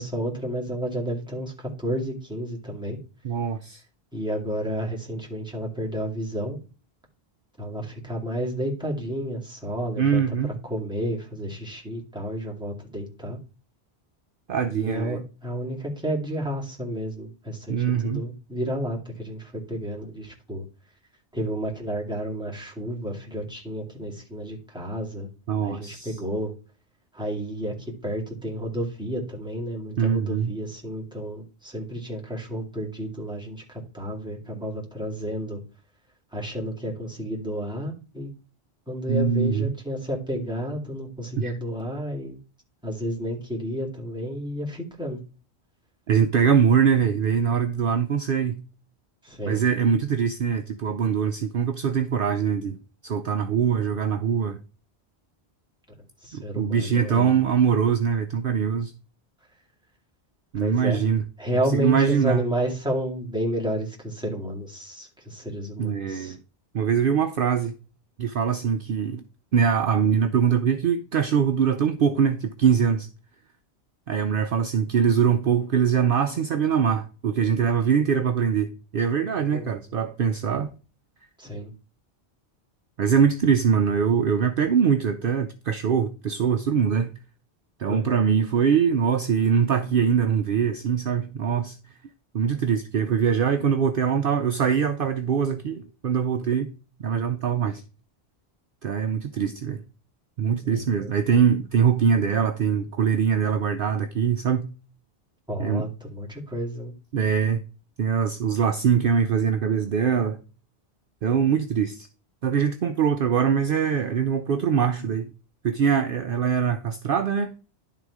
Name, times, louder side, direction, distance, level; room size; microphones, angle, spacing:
voice 1, 0.0-3.0 4.1-6.6 7.6-13.4 14.7-20.6 21.3-25.3 25.6-26.5 27.1-35.6 36.3-38.3 38.9-42.4 42.8-45.2 49.2-49.6 56.2-57.4 60.6-61.0 61.4-66.4 79.5-79.7 81.4-81.7 87.9-88.2 100.6-101.1 105.5-106.9, equal, 5° right, 2.3 m, -31 dB
voice 2, 3.2-3.8 10.0-10.5 14.5-15.2 17.7-18.2 25.5-26.2 30.0-30.5 39.1-39.7 41.4-41.5 46.1-48.6 49.5-52.8 53.0-54.6 56.3-58.9 60.5-61.2 61.7-62.4 65.8-66.4 66.7-67.7 68.2-69.2 69.5-73.1 74.1-80.7 83.0-87.1 87.8-91.8 92.3-96.7 97.0-97.8 98.8-99.8 100.4-104.7 105.6-105.9 107.1-107.6 108.0-110.4 111.2-112.1 112.4-115.3 115.6-117.5, right 7 dB, 60° right, 0.8 m, -23 dB
11.0 x 3.8 x 4.7 m
omnidirectional pair, 1.1 m